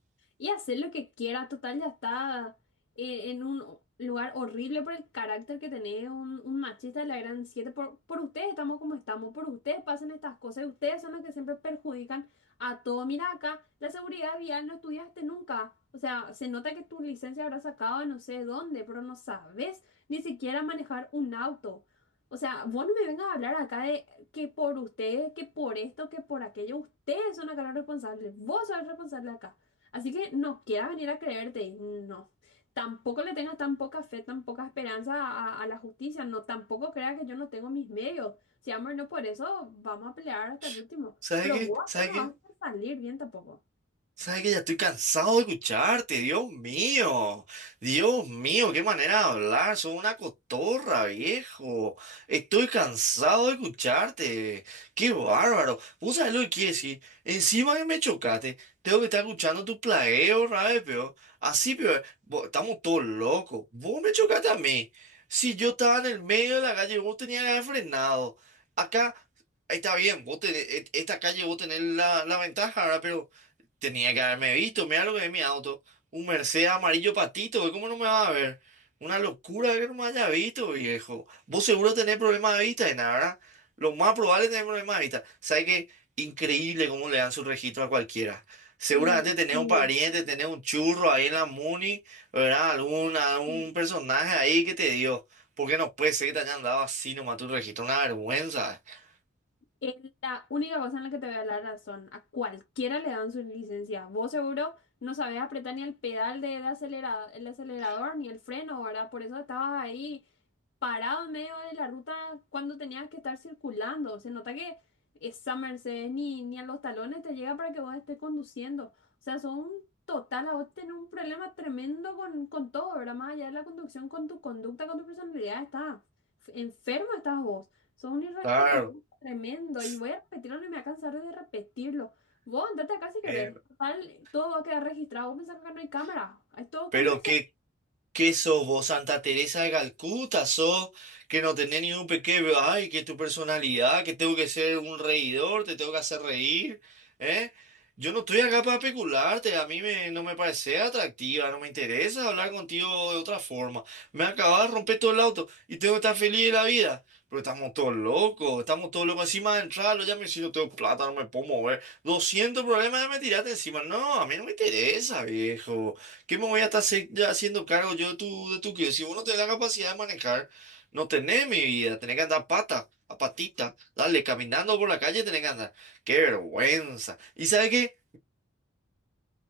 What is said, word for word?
y hacer lo que quiera. Total, ya está eh, en un lugar horrible por el carácter que tenés, un, un machista de la gran siete. Por, por ustedes estamos como estamos, por ustedes pasan estas cosas y ustedes son los que siempre perjudican a todo. Mira acá, la seguridad vial no estudiaste nunca. O sea, se nota que tu licencia habrá sacado de no sé dónde, pero no sabes ni siquiera manejar un auto. O sea, vos no me vengas a hablar acá de que por ustedes, que por esto, que por aquello. Ustedes son acá los responsables. Vos sos el responsable acá. Así que no quieras venir a creerte. No. Tampoco le tengas tan poca fe, tan poca esperanza a, a la justicia. No, tampoco creas que yo no tengo mis medios. Si amor, no por eso vamos a pelear hasta el último. ¿Sabes Pero qué? vos ¿Sabes no qué? vas a salir bien tampoco. ¿Sabes que ya estoy cansado de escucharte? Dios mío, Dios mío, qué manera de hablar, sos una cotorra, viejo. Estoy cansado de escucharte. Qué bárbaro. ¿Vos sabés lo que quiere decir? Encima que me chocaste, tengo que estar escuchando tu plagueo, ¿sabes, peor? Así, peor. Vos- Estamos todos locos. Vos me chocaste a mí. Si yo estaba en el medio de la calle, vos tenías que haber frenado. Acá, ahí está bien, vos tenés, et- esta calle vos tenés la, la ventaja, ¿verdad? Pero tenía que haberme visto, mira lo que es mi auto. Un Mercedes amarillo patito, ¿cómo no me va a ver? Una locura que no me haya visto, viejo. Vos seguro tenés problemas de vista, de nada, ¿verdad? Lo más probable es tener problemas de vista. ¿Sabes qué? Increíble cómo le dan su registro a cualquiera. Mm, Seguramente tenés un sí. pariente, tenés un churro ahí en la Muni, ¿verdad? Algún, algún personaje ahí que te dio. Porque no puede ser que te hayan dado así nomás tu registro, una vergüenza. Es la única cosa en la que te voy a dar razón. A cualquiera le dan su licencia. Vos seguro no sabés apretar ni el pedal de, de acelera- el acelerador ni el freno, ¿verdad? Por eso estabas ahí parado en medio de la ruta cuando tenías que estar circulando. Se nota que esa Mercedes ni, ni a los talones te llega para que vos estés conduciendo. O sea, son un total, a vos tenés un problema tremendo con, con todo, ¿verdad? Más allá de la conducción, con tu conducta, con tu personalidad, está enfermo estás vos. Sos un irresponsable Claro. tremendo. Y voy a repetirlo, no me voy a cansar de repetirlo. Vos andate acá si querés. eh, Total, todo va a quedar registrado. Vos pensás que acá no hay cámara. Hay todo cámara. pero qué ¿Qué sos vos, Santa Teresa de Calcuta? ¿Sos que no tenés ni un pequeño, ay, que tu personalidad, que tengo que ser un reidor, te tengo que hacer reír? ¿Eh? Yo no estoy acá para especularte, a mí me, no me parece atractiva, no me interesa hablar contigo de otra forma. Me acabas de romper todo el auto y tengo que estar feliz de la vida. Pero estamos todos locos, estamos todos locos encima de entrarlo, ya me si no tengo plata, no me puedo mover. Doscientos problemas ya me tiraste encima. No, a mí no me interesa, viejo. ¿Qué me voy a estar hace- ya haciendo cargo yo de tu, de tu que si vos no tenés la capacidad de manejar, no tenés mi vida, tenés que andar pata, a patita, dale, caminando por la calle tenés que andar. ¡Qué vergüenza! ¿Y sabe qué?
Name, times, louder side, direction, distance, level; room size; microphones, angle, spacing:
voice 1, 0.4-2.5 3.0-12.3 12.6-19.8 20.1-21.8 22.3-29.5 29.9-38.4 38.6-41.1 41.4-42.3 42.6-43.6 88.9-89.9 93.5-93.7 99.8-110.2 110.8-114.8 115.2-118.9 119.3-126.0 126.5-127.7 128.0-132.1 132.5-137.2, left 4 dB, 65° left, 0.5 m, -35 dB
voice 2, 41.2-41.7 41.9-42.3 44.2-61.1 61.4-68.3 68.8-69.1 69.7-73.2 73.8-75.8 76.1-78.5 79.0-83.3 83.8-85.8 86.2-95.2 95.6-99.0 128.4-128.9 129.8-129.9 133.3-133.5 136.9-137.4 138.1-146.8 147.2-147.5 148.0-157.0 157.3-172.8 173.2-173.7 174.0-178.2, right 3 dB, 40° right, 0.7 m, -27 dB
2.5 x 2.2 x 3.0 m
head